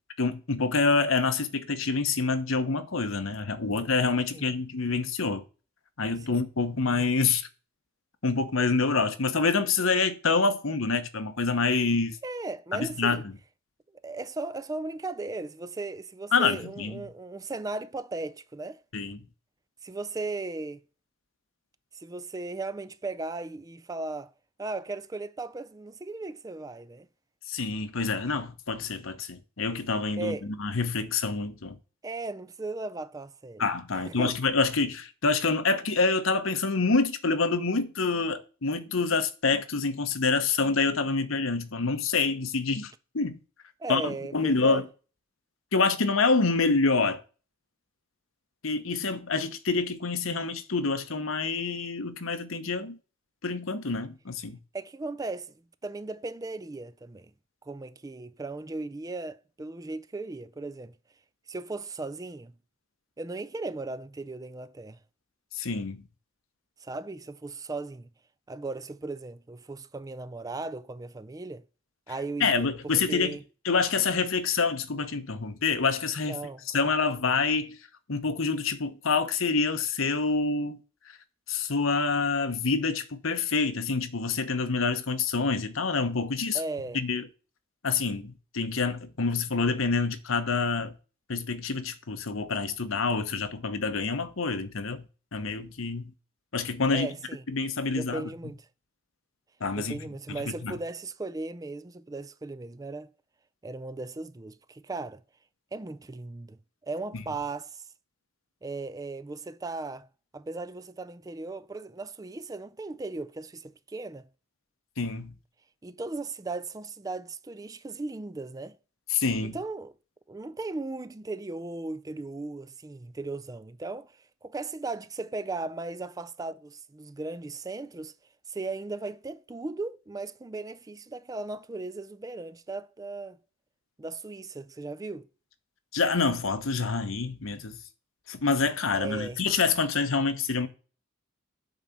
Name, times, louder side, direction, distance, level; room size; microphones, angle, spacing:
voice 1, 0.2-5.4 6.0-7.5 8.2-12.2 12.7-13.2 16.3-17.0 18.9-19.2 27.5-31.8 33.6-43.4 43.9-44.9 45.7-47.2 48.6-53.0 53.4-54.6 65.5-66.0 72.4-73.4 73.6-76.4 76.7-77.8 78.1-80.8 81.5-86.6 86.9-87.2 87.8-90.9 91.3-95.0 95.3-96.1 96.5-97.1 97.5-98.3 99.6-100.0 100.3-100.7 107.1-107.2 115.0-115.3 119.1-119.6 135.9-137.8 138.3-140.7, left 4 dB, 80° left, 1.0 m, -27 dB
voice 2, 12.2-13.2 14.0-18.8 19.8-20.8 21.9-24.3 24.6-27.1 30.2-30.5 32.0-33.6 33.9-34.4 43.8-44.8 54.7-55.5 55.8-57.3 57.7-60.9 61.5-62.5 63.2-65.0 66.8-68.1 68.5-71.6 72.1-73.4 76.2-76.9 86.5-87.0 96.9-97.4 97.9-98.7 99.8-103.1 103.6-105.2 105.7-107.8 108.6-110.1 110.3-114.3 115.8-118.8 119.4-119.9 120.3-128.1 128.5-133.4 134.0-135.3 138.9-139.4, right 3 dB, 15° right, 0.4 m, -37 dB
9.1 x 4.1 x 7.2 m
head